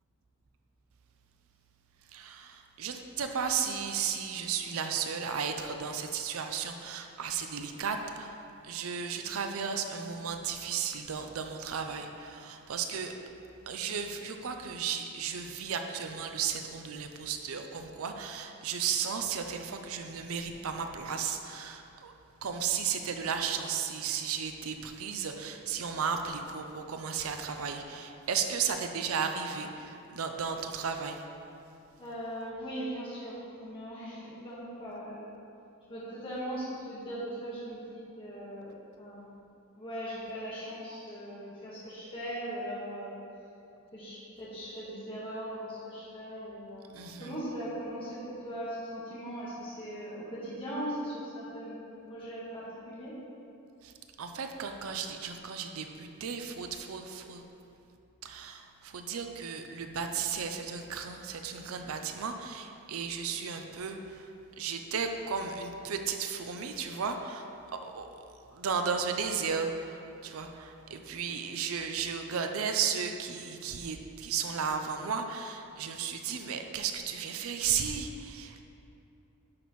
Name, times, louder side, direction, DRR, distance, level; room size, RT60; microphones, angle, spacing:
voice 1, 2.1-8.4 8.6-13.1 13.7-22.1 22.4-31.2 46.9-47.3 53.8-57.4 58.2-67.5 67.8-68.1 68.5-78.6, right 6 dB, 70° right, 5 dB, 0.5 m, -34 dB
voice 2, 32.0-35.3 35.9-39.4 39.7-43.1 43.9-51.8 52.1-53.1, equal, 25° left, -9 dB, 1.5 m, -39 dB
10.5 x 6.0 x 3.1 m, 2.7 s
head